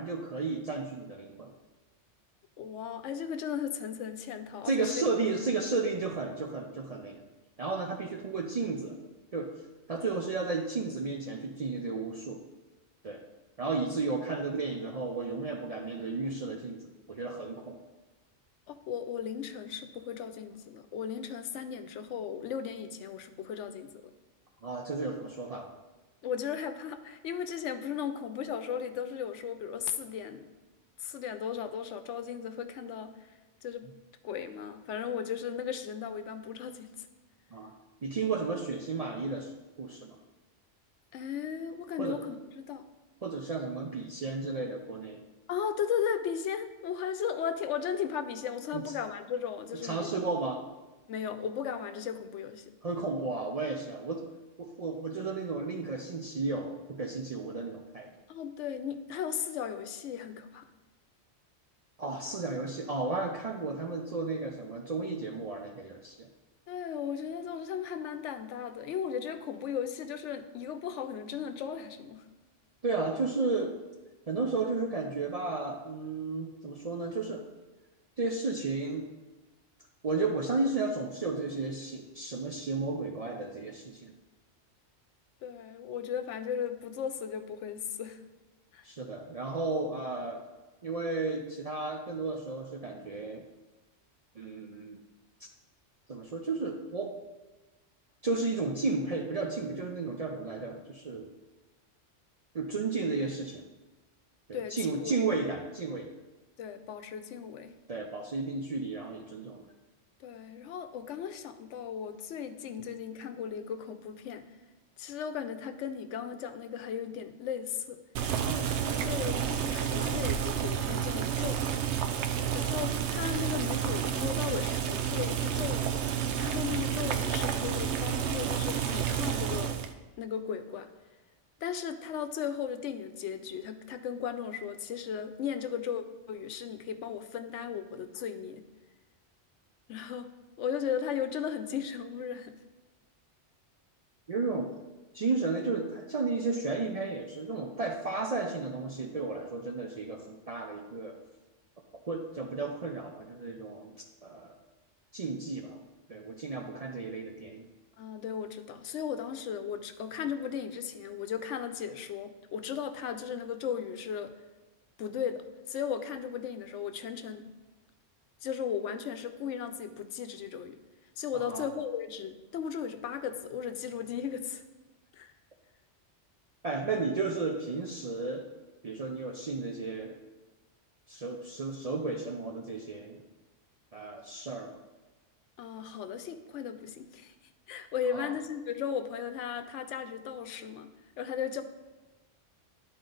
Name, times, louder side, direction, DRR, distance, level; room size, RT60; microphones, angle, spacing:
voice 1, 0.0-1.5 4.6-7.2 7.6-9.0 9.3-9.5 9.9-12.4 13.0-13.2 13.6-17.8 24.6-25.7 37.5-37.7 38.0-39.5 39.8-40.2 42.0-42.2 43.2-45.2 48.7-48.8 49.7-50.6 52.8-54.3 54.6-58.1 62.0-66.3 72.8-73.8 74.3-77.4 78.2-79.1 80.0-84.1 88.8-90.4 90.8-93.5 94.4-95.0 96.1-97.2 98.2-101.3 102.5-103.7 104.5-106.1 107.9-109.7 118.3-119.3 144.3-144.7 145.1-151.2 152.1-153.9 154.2-154.5 155.1-155.8 156.1-157.7 171.3-171.7 176.6-178.5 178.8-180.2 181.1-183.2 183.9-184.8 188.1-188.3, right 3 dB, 50° right, 2 dB, 0.4 m, -33 dB
voice 2, 2.6-5.0 18.7-23.9 26.2-30.5 31.0-33.1 33.6-33.9 34.2-36.9 41.1-42.9 45.5-50.1 51.1-52.7 58.3-60.7 66.7-72.2 85.4-88.2 88.7-88.8 104.5-105.2 106.6-107.7 110.2-114.5 115.0-118.0 119.0-121.6 122.5-126.1 126.4-129.8 130.2-130.9 131.6-138.6 139.9-140.3 140.6-142.5 158.0-164.3 165.0-167.5 168.4-170.8 171.2-174.6 175.1-175.3 185.6-187.3 187.7-190.9 191.2-191.6, left 8 dB, 80° left, 10 dB, 0.9 m, -36 dB
Boiling, 118.2-129.9, right 9 dB, 70° right, 0.9 m, -30 dB
11.0 x 4.2 x 3.9 m, 1.2 s
omnidirectional pair, 1.2 m